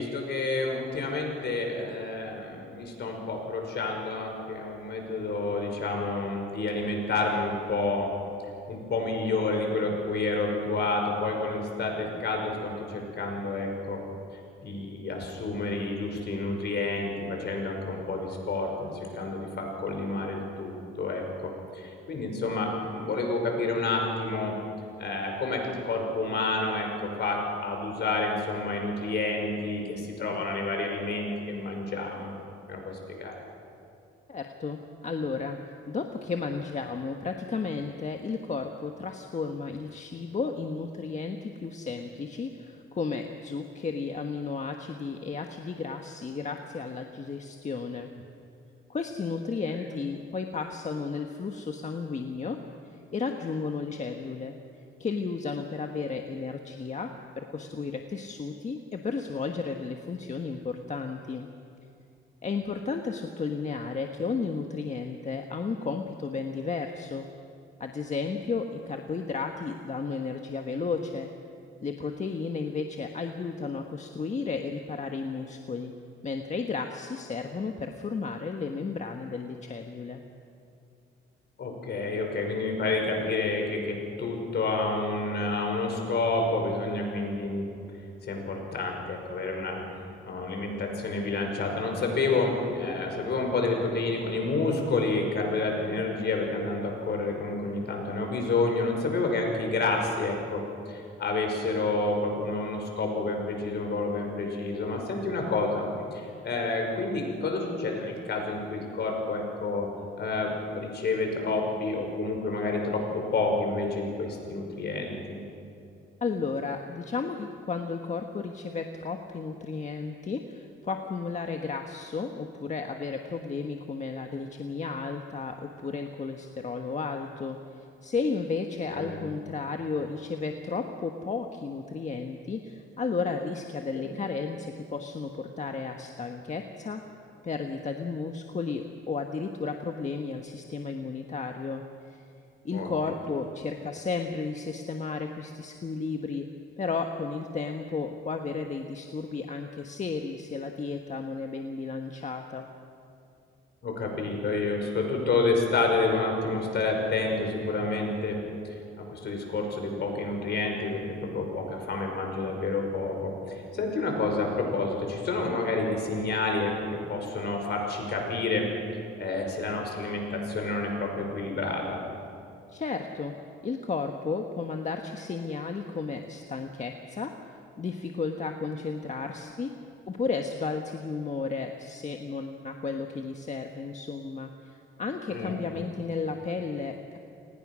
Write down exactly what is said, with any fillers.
Visto che ultimamente eh, mi sto un po' approcciando anche a un metodo, diciamo, di alimentarmi un po', un po' migliore di quello a cui ero abituato, poi con l'estate e il caldo sto anche cercando, ecco, di assumere i giusti nutrienti, facendo anche un po' di sport, cercando di far collimare il tutto, ecco. Quindi insomma volevo capire un attimo eh, com'è che il corpo umano, ecco, fa ad usare insomma i nutrienti che si trovano nei vari alimenti che mangiamo. Me lo puoi spiegare? Certo, allora, dopo che mangiamo, praticamente il corpo trasforma il cibo in nutrienti più semplici come zuccheri, aminoacidi e acidi grassi grazie alla digestione. Questi nutrienti poi passano nel flusso sanguigno e raggiungono le cellule, che li usano per avere energia, per costruire tessuti e per svolgere delle funzioni importanti. È importante sottolineare che ogni nutriente ha un compito ben diverso. Ad esempio, i carboidrati danno energia veloce, le proteine invece aiutano a costruire e riparare i muscoli, mentre i grassi servono per formare le membrane delle cellule. Ok, ok, quindi mi pare di capire che, che tutto ha, un- ha uno scopo, bisogna quindi sia importante, ecco, avere una, un'alimentazione bilanciata. Non sapevo, eh, sapevo un po' delle proteine con i muscoli, i carboidrati di energia, perché andando a correre comunque ogni tanto ne ho bisogno, non sapevo che anche i grassi, ecco, avessero uno, uno scopo ben preciso, un ruolo ben preciso. Ma senti una cosa, eh, quindi cosa succede nel caso in cui il corpo, ecco, eh, riceve troppi o comunque magari troppo pochi invece di questi nutrienti? Allora, diciamo che quando il corpo riceve troppi nutrienti può accumulare grasso oppure avere problemi come la glicemia alta oppure il colesterolo alto. Se invece al contrario riceve troppo pochi nutrienti, allora rischia delle carenze che possono portare a stanchezza, perdita di muscoli o addirittura problemi al sistema immunitario. Il Ok. corpo cerca sempre di sistemare questi squilibri, però con il tempo può avere dei disturbi anche seri se la dieta non è ben bilanciata. Ho capito, io soprattutto d'estate devo un attimo stare attento sicuramente a questo discorso di pochi nutrienti, perché proprio ho poca fame e mangio davvero poco. Senti una cosa a proposito, ci sono magari dei segnali ecco, che possono farci capire eh, se la nostra alimentazione non è proprio equilibrata? Certo, il corpo può mandarci segnali come stanchezza, difficoltà a concentrarsi oppure sbalzi di umore se non ha quello che gli serve, insomma. Anche Mm. cambiamenti nella pelle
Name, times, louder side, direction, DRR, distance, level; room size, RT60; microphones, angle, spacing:
voice 1, 0.0-8.1 8.7-14.0 14.6-24.6 25.0-32.3 32.7-33.3 49.7-50.0 81.6-87.7 88.2-100.6 100.9-105.8 106.1-109.9 110.2-115.4 128.9-129.3 134.0-134.1 142.7-143.1 153.8-158.4 158.6-158.7 159.1-168.7 169.2-172.0 185.3-185.5, left 3 dB, 55° left, 2 dB, 5.9 m, -29 dB
voice 2, 34.3-35.6 35.9-48.1 48.9-52.6 52.8-54.5 55.0-57.1 57.4-61.5 62.4-67.3 67.8-71.3 71.8-75.9 76.2-80.2 116.2-137.0 137.4-142.2 142.6-146.5 146.8-152.7 172.7-173.3 173.6-177.3 177.8-179.7 180.1-187.2, left 4 dB, 35° left, 4 dB, 1.4 m, -33 dB
29.0 x 19.5 x 6.3 m, 2.6 s
cardioid pair, 90°, 20 cm